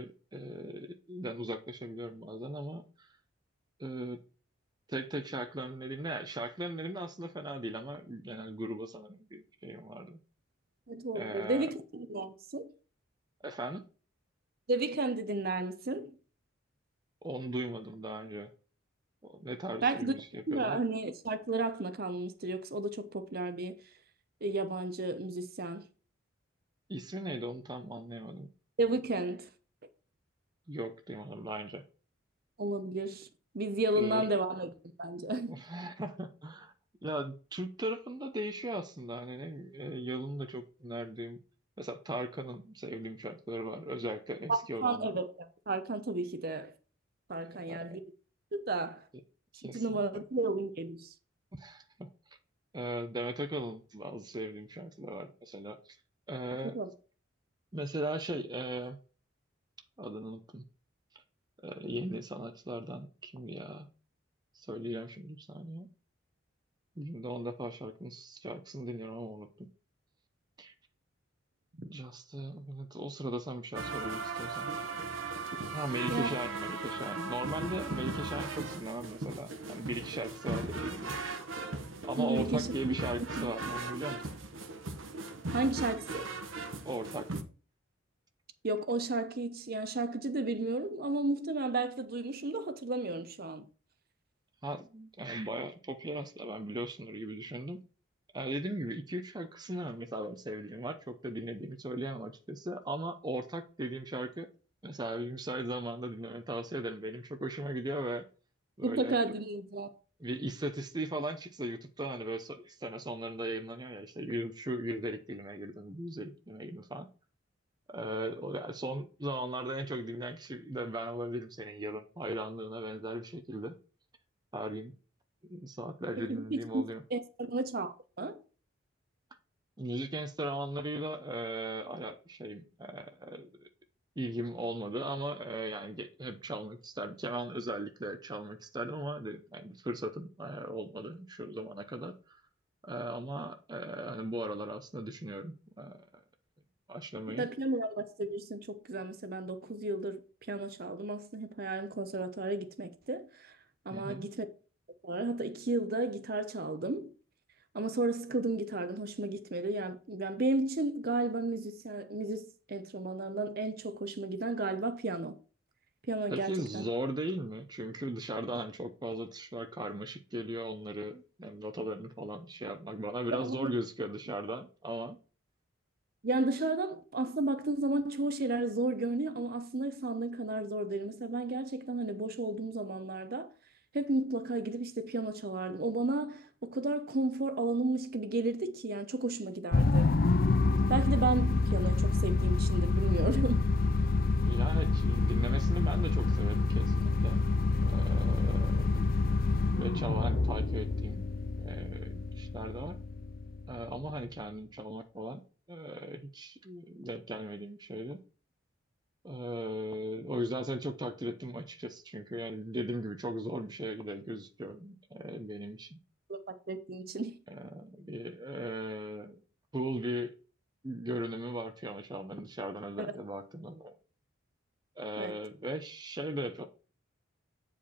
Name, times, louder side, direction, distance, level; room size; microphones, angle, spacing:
voice 1, 0.0-3.1 3.8-4.2 4.9-10.2 11.1-11.7 13.4-13.8 17.2-18.5 19.2-20.8 26.9-28.5 30.7-31.8 33.9-34.4 35.5-36.7 37.0-41.4 41.8-45.2 47.7-48.0 49.5-50.0 51.5-52.1 52.7-56.0 56.3-56.7 57.7-59.0 60.0-60.6 61.6-63.9 64.5-65.9 67.0-69.7 70.6-70.7 71.8-74.7 75.7-81.4 82.0-84.4 86.8-87.3 94.6-97.8 98.3-104.5 104.8-108.3 108.8-109.1 110.2-117.1 117.9-123.8 124.5-125.0 125.5-127.0 129.8-133.7 134.2-142.4 142.8-146.0 146.9-147.5 153.9-154.3 166.3-175.2 194.4-197.4 197.8-199.1 199.7-201.2 201.6-203.0 203.7-205.4 205.7-208.2 209.2-216.0 217.5-219.4 219.7-220.3 220.8-224.0 225.0-226.7, right 1 dB, 20° right, 0.7 m, -38 dB
voice 2, 10.9-12.7 14.7-16.1 19.8-20.2 20.5-23.8 24.4-25.8 28.8-29.5 32.6-33.3 33.5-34.7 35.0-35.6 44.5-45.3 45.7-46.7 47.3-48.0 48.5-49.0 49.6-51.1 56.7-56.9 76.1-76.3 82.2-82.9 83.4-83.5 85.5-86.3 88.6-93.7 108.8-109.9 126.2-126.8 127.1-128.4 147.3-150.2 150.5-153.5 153.9-154.5 155.0-157.1 157.7-165.4 166.1-166.8 173.3-173.7 176.2-183.5 183.9-190.1 190.9-193.6 216.3-217.4 223.0-223.2 225.2-225.3, right 2 dB, 50° right, 0.8 m, -33 dB
sound 1, 73.7-87.4, right 3 dB, 90° right, 1.1 m, -38 dB
sound 2, 189.7-204.2, left 3 dB, 45° left, 0.5 m, -28 dB
8.9 x 5.1 x 4.2 m
head